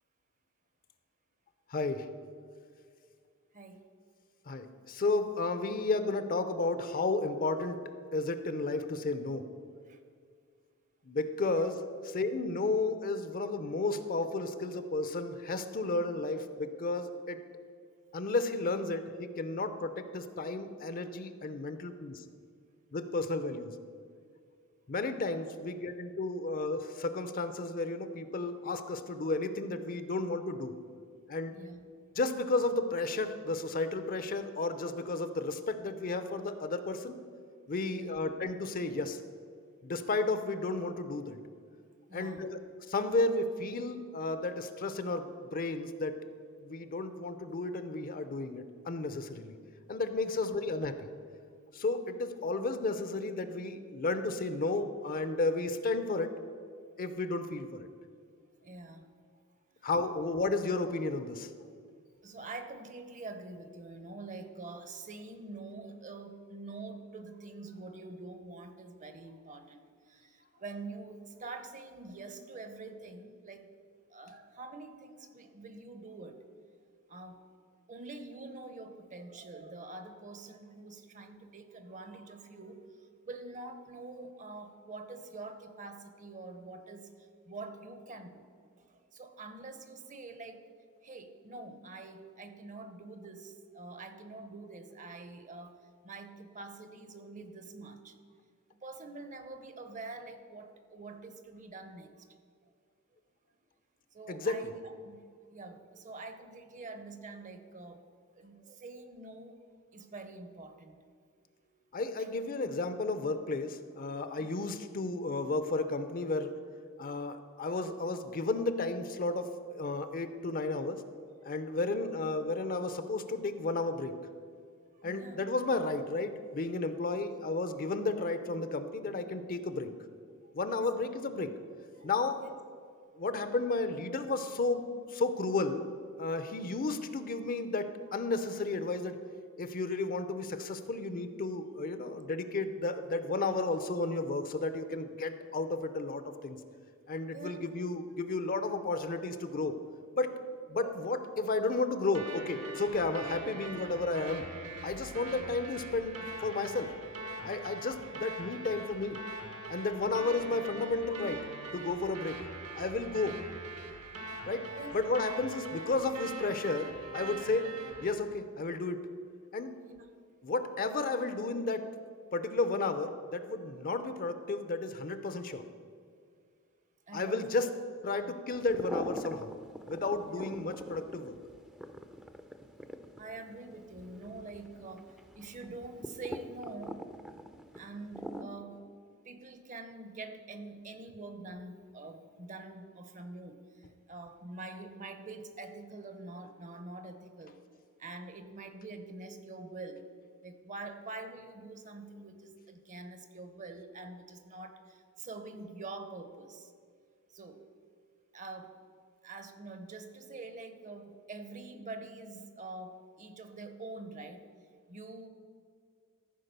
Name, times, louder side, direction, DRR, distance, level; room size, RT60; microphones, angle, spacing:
voice 1, 1.7-2.1 4.5-7.8 8.1-9.4 11.1-11.8 12.1-17.4 18.1-22.2 22.9-23.7 24.9-30.7 31.3-31.6 32.2-37.2 37.7-39.2 39.8-41.4 42.1-42.6 42.9-46.2 46.6-49.5 49.9-50.9 51.7-56.4 57.0-57.9 59.8-61.5 104.3-104.5 111.9-116.5 117.0-121.0 121.4-124.1 125.0-129.9 130.5-131.5 132.0-132.4 133.2-135.8 136.2-139.2 139.6-146.6 147.1-149.7 150.2-150.4 150.7-154.5 154.8-156.9 157.4-159.2 159.7-161.4 161.7-162.4 162.7-163.4 164.5-164.7 164.9-167.7 168.0-169.0 169.5-169.7 170.4-171.9 172.3-175.6 177.1-177.7 178.0-179.5 179.9-181.4, left 3 dB, 40° left, 10 dB, 0.6 m, -33 dB
voice 2, 3.5-3.9 9.9-10.0 11.4-11.7 31.5-31.8 37.8-38.2 42.1-42.5 58.6-59.0 59.7-60.2 62.2-73.7 74.1-76.4 77.1-77.4 77.9-88.5 88.8-90.7 91.0-98.2 98.7-102.3 104.1-108.0 108.3-109.6 109.9-111.0 111.7-111.8 112.2-112.3 114.4-114.5 121.8-122.0 125.0-125.4 130.4-130.9 132.0-132.1 132.4-132.5 133.1-133.3 136.6-136.7 147.3-147.6 150.7-151.1 154.9-155.2 158.0-158.2 158.4-158.6 159.5-159.7 161.1-161.2 164.7-164.9 169.8-170.1 177.1-177.6 178.1-178.3 180.4-180.5 183.2-187.0 187.7-188.9 189.2-197.6 198.0-200.1 200.4-206.7 207.3-207.7 208.3-208.8 209.2-214.5 214.9-215.3, right 3 dB, 35° right, 9 dB, 0.8 m, -46 dB
sound 1, 152.1-168.1, right 2 dB, 80° right, 1.6 m, -43 dB
sound 2, 178.5-188.4, equal, 5° right, 0.5 m, -44 dB
14.0 x 4.8 x 6.7 m, 2.1 s
head